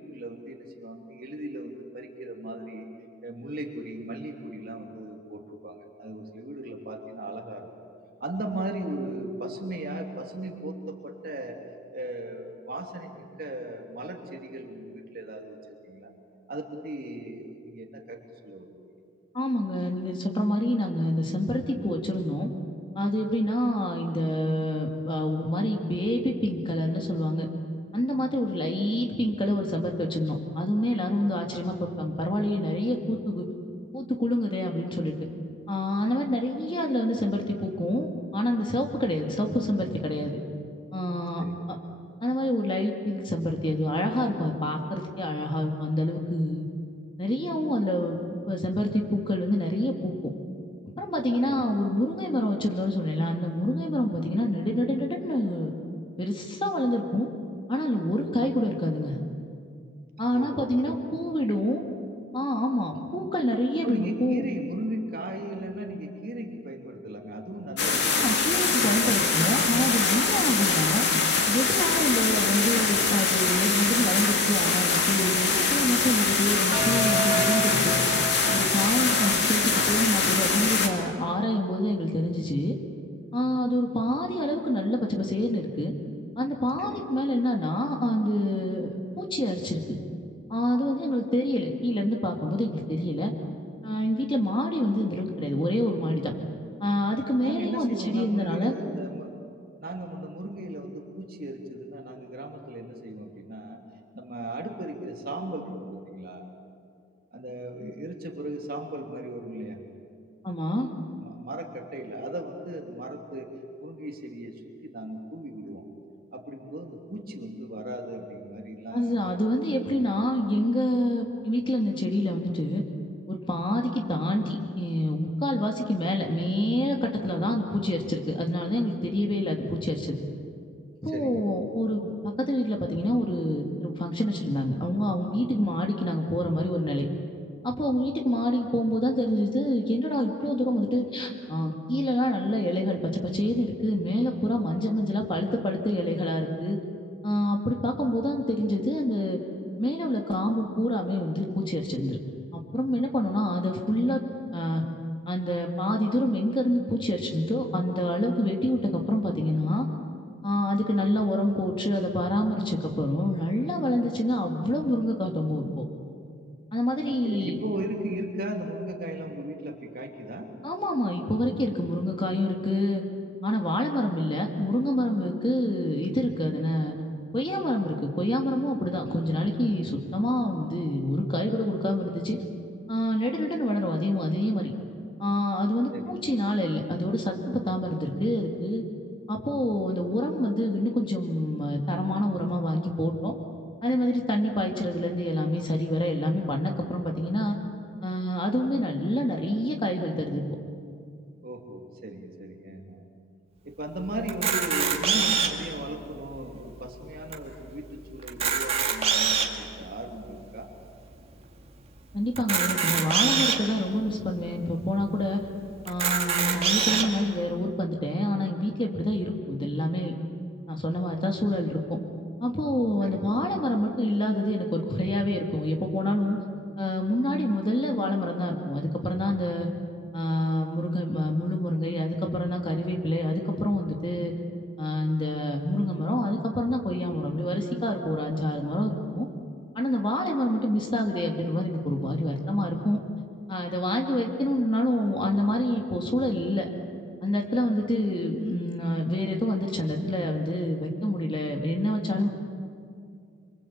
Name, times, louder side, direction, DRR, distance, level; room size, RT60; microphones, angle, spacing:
voice 1, 0.0-2.9 3.2-7.7 8.2-11.6 11.9-15.6 15.8-16.1 16.5-18.7 41.4-41.6 51.5-51.6 60.3-61.0 63.8-68.8 86.8-87.0 97.4-99.3 99.8-103.8 104.1-106.5 107.3-109.8 111.2-113.5 113.8-114.5 114.8-115.8 116.3-119.5 119.9-120.0 131.1-131.4 161.0-161.1 167.1-170.5 185.9-186.2 201.4-203.0 203.6-210.7 223.0-223.9, right 1 dB, 50° right, 2 dB, 2.9 m, -36 dB
voice 2, 19.3-22.5 23.0-27.5 27.9-33.5 33.9-35.1 35.7-40.4 40.9-41.8 42.2-46.6 47.2-48.2 48.5-50.1 51.0-55.7 56.2-57.3 57.7-59.2 60.2-61.8 62.3-64.4 68.1-71.1 71.5-78.0 78.5-82.8 83.3-85.9 86.4-88.9 89.2-90.0 90.5-93.3 93.8-96.3 96.8-98.7 110.4-110.9 118.9-122.8 123.3-130.2 131.0-137.1 137.6-146.8 147.2-149.4 149.8-152.2 152.5-154.2 154.5-154.8 155.3-159.9 160.4-165.8 166.7-167.6 170.6-173.0 173.4-177.0 177.3-182.4 182.9-184.7 185.2-188.8 189.3-193.4 193.8-197.6 198.0-200.4 212.1-215.4 215.8-220.1 220.7-222.0 222.4-226.4 226.8-229.7 230.1-234.3 234.8-239.3 239.8-243.0 243.5-246.7 247.2-252.3, left 1 dB, 25° left, 3 dB, 2.3 m, -27 dB
sound 1, 67.8-80.9, left 4 dB, 55° left, 2.8 m, -24 dB
sound 2, 76.7-80.0, right 2 dB, 15° right, 4.7 m, -31 dB
Camera, 204.3-205.7 206.3-206.4 206.6-206.8 207.3-207.4 208.2-209.6 210.2-210.3 212.4-213.6 214.3-214.4 214.7-214.8 215.9-217.1, right 6 dB, 30° right, 2.1 m, -24 dB
27.0 x 24.0 x 8.7 m, 2.3 s
head